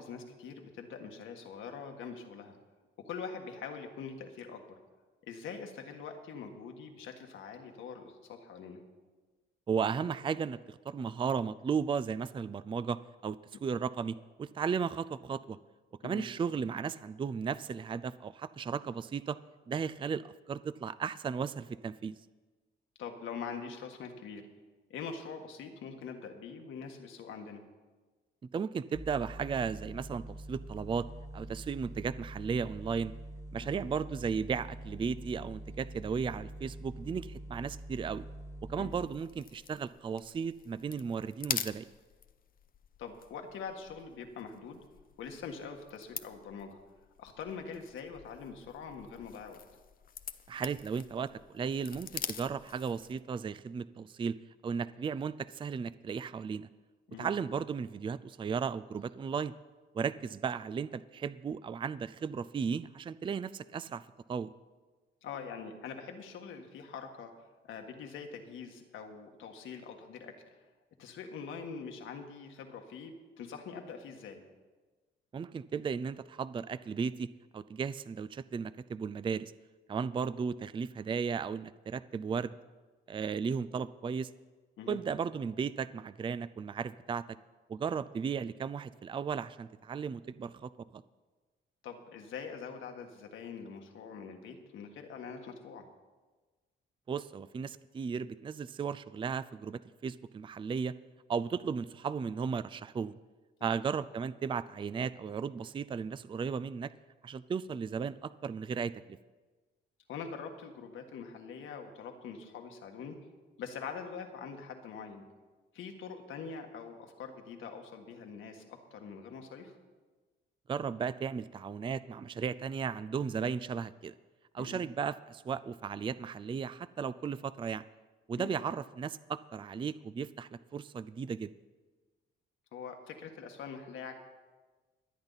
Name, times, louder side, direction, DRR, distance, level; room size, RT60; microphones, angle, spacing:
voice 1, 0.0-2.6 3.0-4.6 5.2-8.8 16.0-16.3 23.0-24.4 24.9-27.6 33.6-33.8 38.7-38.9 43.0-44.8 45.2-46.8 47.2-49.6 57.1-57.3 65.2-70.6 71.0-74.4 84.8-85.0 91.8-95.9 103.6-103.8 110.1-113.2 113.6-115.2 115.7-119.7 124.6-124.8 128.4-128.5 132.7-134.1, left 6 dB, 80° left, 4 dB, 1.7 m, -44 dB
voice 2, 9.7-15.6 16.0-19.4 19.7-22.2 28.5-31.1 31.3-33.1 33.5-38.2 38.7-41.9 50.5-54.3 54.6-56.7 57.2-59.5 59.9-64.5 75.3-77.3 77.5-79.5 79.9-82.5 83.1-84.3 84.9-87.4 87.7-91.0 97.1-100.9 101.3-103.2 103.6-106.9 107.2-109.2 120.7-124.1 124.5-127.8 128.3-131.5, right 6 dB, 25° right, 17 dB, 0.4 m, -35 dB
sound 1, 28.9-39.1, right 1 dB, 15° left, 1.5 m, -45 dB
sound 2, 38.9-53.3, left 8 dB, 45° left, 0.7 m, -45 dB
23.5 x 8.9 x 4.1 m, 1.3 s
cardioid pair, 90°, 20 cm